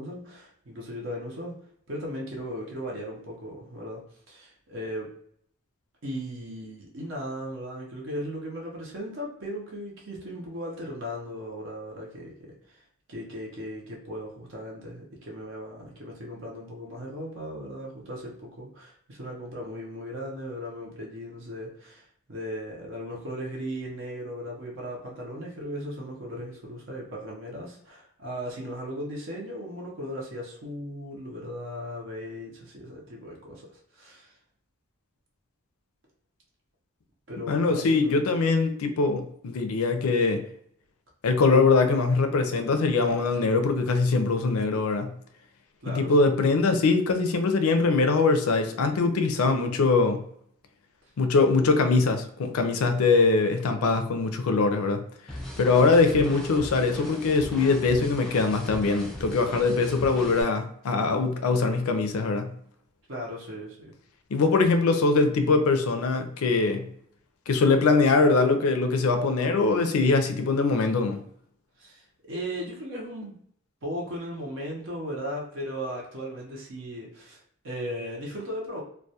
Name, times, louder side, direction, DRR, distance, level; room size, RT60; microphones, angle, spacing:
voice 1, 0.0-1.6 1.9-4.0 4.3-5.1 6.0-12.8 13.1-33.7 33.9-34.4 37.3-38.1 45.8-46.1 55.7-56.1 63.1-64.0 71.8-73.4 73.8-78.8, equal, 60° right, -2 dB, 0.6 m, -37 dB
voice 2, 37.5-40.4 41.2-45.1 45.9-50.2 51.2-55.0 55.6-62.5 64.3-66.9 67.5-71.2, left 3 dB, 90° left, 7 dB, 0.4 m, -22 dB
sound 1, 55.3-60.4, left 1 dB, ahead, 0.3 m, -38 dB
2.2 x 2.1 x 2.7 m, 0.65 s
head